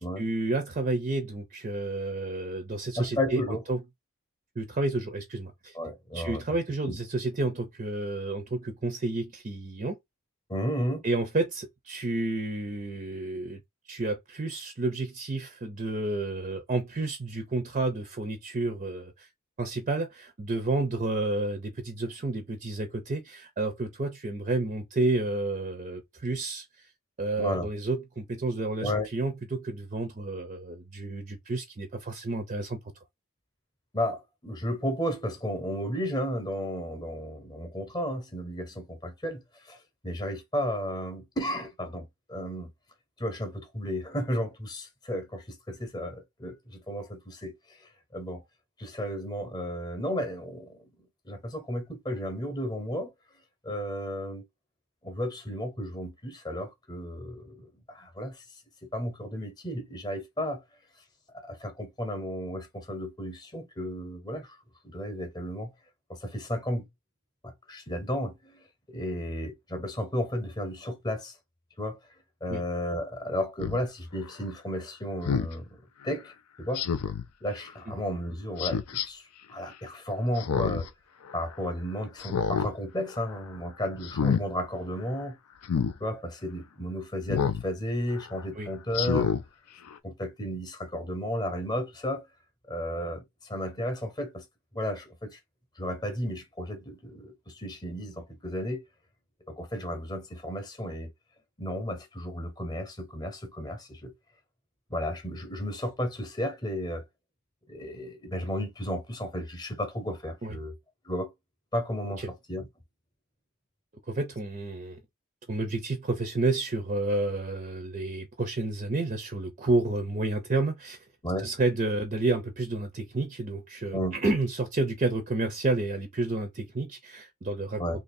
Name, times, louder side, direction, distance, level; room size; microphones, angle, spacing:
voice 1, 0.2-3.8 4.6-5.8 6.1-10.0 11.0-13.6 13.9-19.3 19.6-26.9 27.2-32.8 72.5-72.6 88.6-88.7 110.4-110.6 112.2-112.3 114.1-115.0 115.5-121.1 121.4-128.0, right 2 dB, 35° right, 0.5 m, -30 dB
voice 2, 3.0-3.6 5.7-6.4 6.9-7.0 10.5-11.0 27.4-27.7 28.8-29.1 33.9-39.8 40.0-42.7 43.2-47.5 48.1-48.4 48.8-50.8 51.3-53.1 53.6-54.4 55.0-58.4 58.9-60.6 61.4-64.6 64.8-65.7 66.1-66.9 67.4-68.6 68.9-71.3 71.8-72.0 72.4-76.3 76.6-76.8 77.4-79.2 79.5-80.9 81.3-85.4 86.0-89.3 90.0-92.3 92.7-94.4 94.7-95.4 95.8-98.8 99.5-101.1 101.6-104.1 104.9-107.0 107.7-110.7 111.0-111.3 111.7-112.7 121.2-121.5 123.9-124.2 127.8-128.0, equal, 20° left, 0.9 m, -33 dB
Speech synthesizer, 73.6-73.8 75.2-75.5 76.7-77.2 78.6-79.1 80.4-80.9 81.3-81.4 82.2-82.7 83.1-83.4 84.0-84.4 85.6-85.9 87.3-87.6 88.1-88.2 88.9-89.4 89.9-90.0, left 6 dB, 80° left, 0.5 m, -27 dB
2.9 x 2.6 x 4.0 m
head